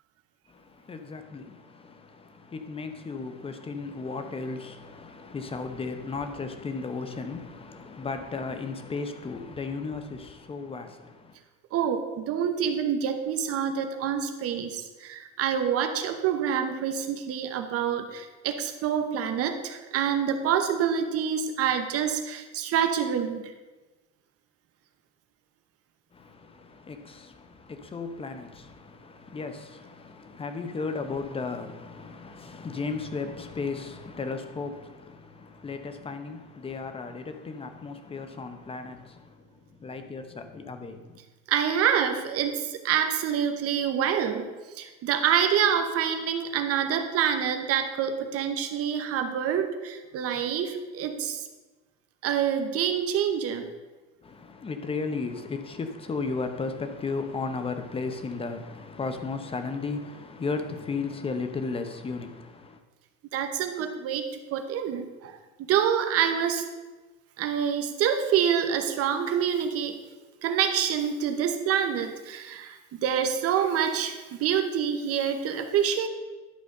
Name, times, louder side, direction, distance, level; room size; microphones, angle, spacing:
voice 1, 0.5-11.4 26.1-41.2 54.2-62.8, left 4 dB, 20° left, 0.8 m, -35 dB
voice 2, 11.7-23.5 41.5-44.4 44.7-51.5 52.2-53.7 63.3-66.7 67.4-70.0 70.4-76.1, right 8 dB, 50° right, 0.9 m, -27 dB
11.5 x 4.1 x 6.5 m
cardioid pair, 130°, 30 cm